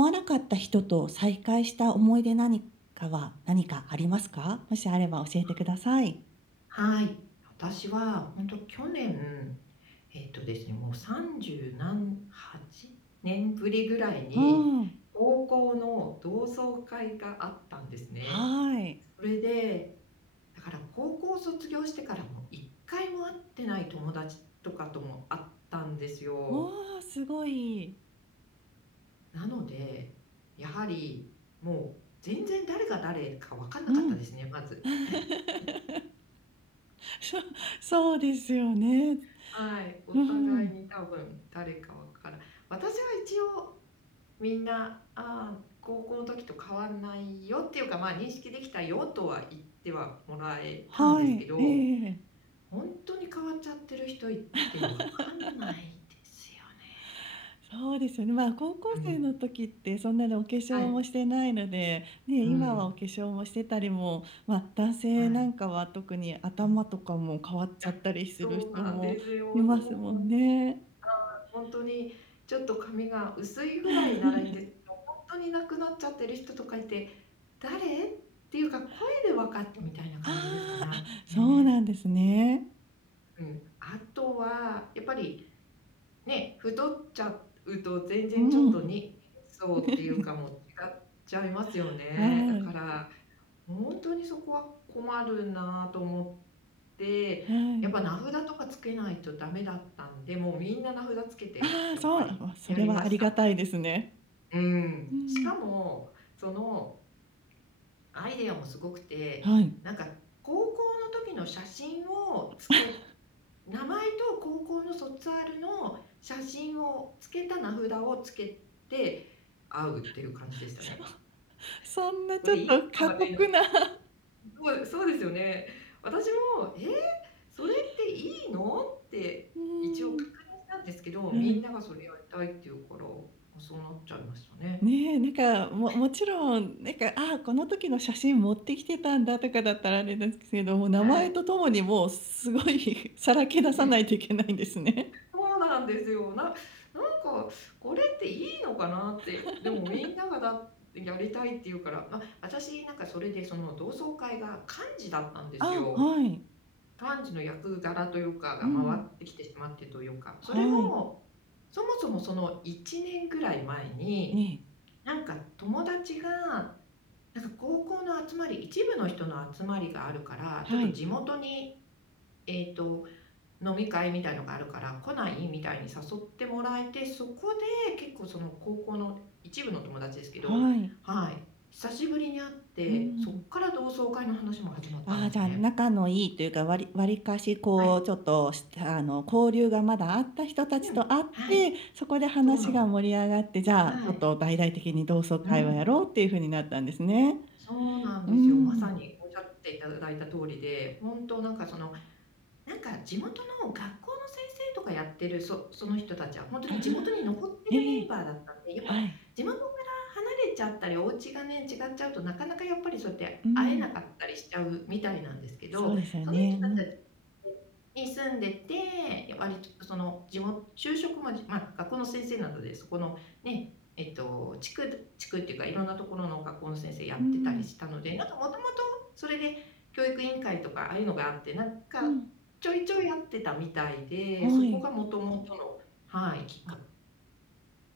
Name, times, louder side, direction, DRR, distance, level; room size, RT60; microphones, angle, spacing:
voice 1, 0.0-2.6 3.0-6.1 14.3-14.9 18.2-18.9 26.5-27.9 33.9-34.2 34.8-36.0 37.0-39.2 39.4-39.6 40.1-40.7 50.9-52.2 54.5-55.7 57.0-69.1 69.5-70.7 73.9-74.5 80.2-82.6 88.4-88.8 89.9-90.1 92.2-92.7 97.5-97.9 101.6-104.0 105.1-105.5 109.4-109.7 112.7-113.0 120.5-121.2 121.6-123.9 129.6-130.3 131.3-131.6 134.8-145.0 149.5-150.0 155.6-156.4 158.6-159.0 160.5-160.9 164.3-164.6 170.7-170.9 180.4-180.9 182.9-183.4 185.1-191.2 191.5-197.3 198.3-198.9 206.7-207.2 207.7-208.0 208.8-209.1 213.4-213.8 215.9-216.9 227.2-227.7 232.0-232.2 234.4-234.8 236.7-236.8, right 2 dB, 25° right, 14 dB, 0.9 m, -27 dB
voice 2, 6.7-7.1 7.6-9.5 9.8-12.9 13.2-14.6 15.1-18.4 19.2-19.8 20.5-22.6 22.9-24.2 24.8-25.2 25.7-26.6 29.3-30.0 30.6-31.2 31.6-31.9 32.2-34.8 35.1-35.2 39.5-43.6 44.4-44.9 45.2-45.6 45.8-49.4 49.8-51.7 52.7-54.4 54.7-56.0 56.3-57.5 58.9-59.2 60.7-60.9 62.4-62.9 65.2-65.4 66.6-66.8 67.8-67.9 68.4-70.3 71.0-74.6 74.9-76.4 76.7-77.2 77.6-78.1 78.5-81.0 81.3-81.6 83.4-84.8 85.1-85.3 86.3-87.3 87.7-89.0 89.6-90.5 90.8-90.9 91.3-93.0 93.7-94.6 94.9-96.3 97.0-98.4 98.8-102.3 102.7-103.1 104.5-106.0 106.4-106.9 108.1-109.4 109.8-110.1 110.4-112.9 113.7-115.9 116.2-117.0 117.3-118.5 118.9-119.3 119.7-121.0 122.4-122.7 123.0-123.4 124.6-127.2 127.6-129.4 129.8-133.2 133.5-134.8 135.9-136.0 141.0-141.3 143.8-143.9 145.3-150.6 150.9-156.0 157.0-161.0 161.7-164.3 165.0-166.7 167.3-171.6 172.5-173.2 173.6-179.1 179.5-180.6 181.0-181.3 181.7-185.6 187.8-187.9 190.8-191.0 191.3-191.6 192.5-192.8 193.8-194.2 195.4-195.8 197.7-202.0 202.7-207.3 207.6-208.3 208.6-213.3 213.6-213.9 214.2-216.4 216.8-216.9 217.4-217.5 217.9-219.6 219.9-221.6 221.9-223.6 224.0-225.0 225.3-227.2 227.4-232.1 232.6-235.7 236.1-236.8, left 2 dB, 85° left, 4 dB, 3.9 m, -34 dB
14.5 x 7.1 x 6.9 m, 0.39 s
head